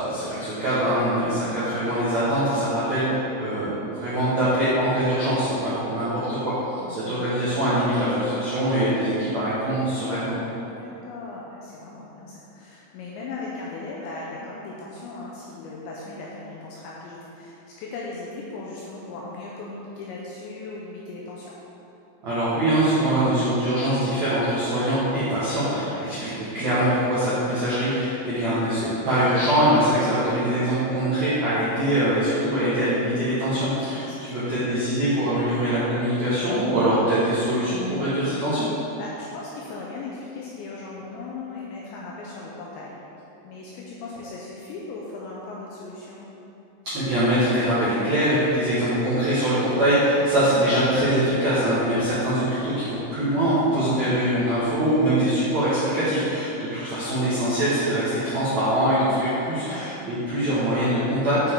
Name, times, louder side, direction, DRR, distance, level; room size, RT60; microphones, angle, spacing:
voice 1, 0.0-6.5 6.9-10.3 22.2-26.3 26.5-38.7 46.8-61.4, right 1 dB, 75° right, -12 dB, 1.6 m, -23 dB
voice 2, 6.8-7.3 10.7-21.5 25.8-26.1 30.0-30.5 33.8-34.5 39.0-43.0 43.4-46.3 50.1-50.3 56.6-57.4 59.6-59.8, left 3 dB, 85° left, -4 dB, 2.6 m, -38 dB
9.2 x 5.6 x 3.7 m, 2.9 s
omnidirectional pair, 5.9 m